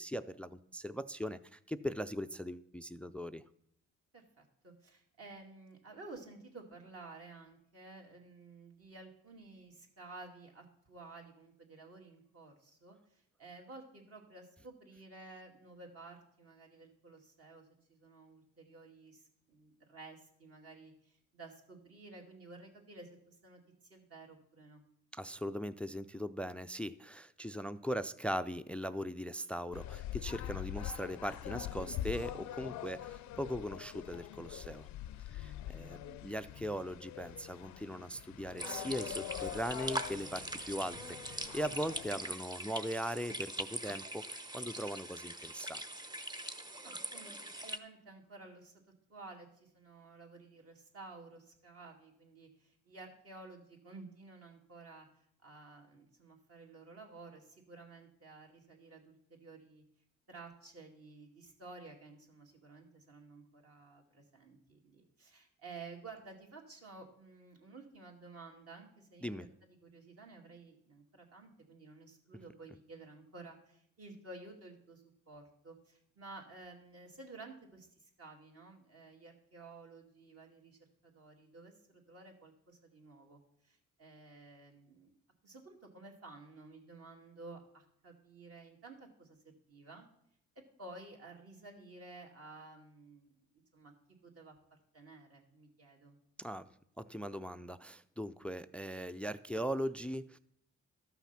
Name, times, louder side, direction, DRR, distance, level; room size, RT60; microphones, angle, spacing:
voice 1, 0.0-3.4 25.1-34.9 35.3-45.8 69.2-69.5 96.4-96.7 97.0-100.4, equal, 5° left, 14 dB, 0.3 m, -39 dB
voice 2, 4.1-23.6 23.9-24.8 35.4-36.2 46.8-47.3 47.6-48.8 49.1-55.1 55.4-59.8 60.3-85.1 85.4-90.1 90.6-93.3 93.7-93.9 94.2-94.6 94.9-96.2, right 3 dB, 50° right, 2 dB, 2.4 m, -53 dB
sound 1, 29.7-42.2, left 12 dB, 70° left, 0.5 m, -44 dB
sound 2, 38.6-47.8, right 1 dB, 15° right, 0.8 m, -42 dB
13.0 x 5.9 x 5.8 m, 0.70 s
cardioid pair, 90°, 30 cm